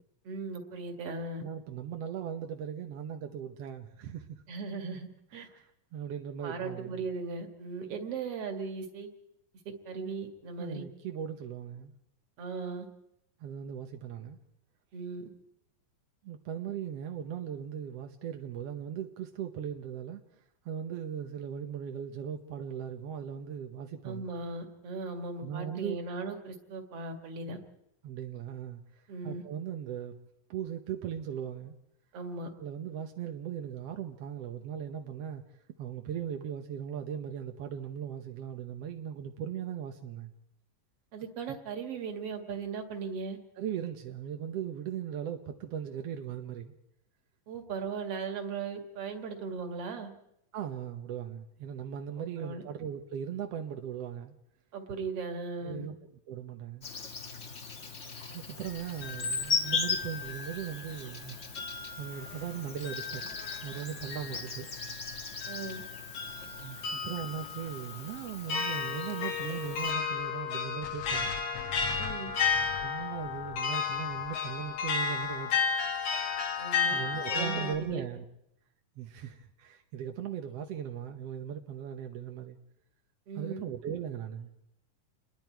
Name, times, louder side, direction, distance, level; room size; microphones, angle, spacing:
voice 1, 0.2-1.4 4.5-5.5 6.4-9.1 9.7-10.8 12.4-12.9 14.9-15.2 24.0-27.6 29.1-29.4 32.1-32.5 41.1-43.4 47.5-50.1 52.4-52.6 54.7-55.9 65.5-65.8 72.0-72.3 76.6-77.0 77.3-78.0 83.3-83.6, right 4 dB, 50° right, 2.7 m, -38 dB
voice 2, 1.4-4.4 5.4-7.1 10.6-11.9 13.4-14.4 16.2-20.2 20.6-24.3 25.4-26.1 28.0-30.1 30.5-31.7 32.6-35.4 35.8-40.3 41.5-41.6 43.6-46.7 50.5-54.3 55.6-55.9 56.3-56.9 58.3-61.4 62.0-63.3 63.6-64.7 66.6-71.3 72.8-75.6 76.2-76.3 76.9-78.2 79.0-82.6 83.3-84.5, right 9 dB, 65° right, 1.6 m, -38 dB
Insect, 56.8-69.9, left 5 dB, 45° left, 0.9 m, -38 dB
sound 1, 58.7-61.2 61.6-77.7, left 6 dB, 75° left, 3.8 m, -34 dB
sound 2, 70.8-75.0, left 8 dB, 60° left, 1.7 m, -44 dB
28.0 x 21.5 x 4.6 m
omnidirectional pair, 3.9 m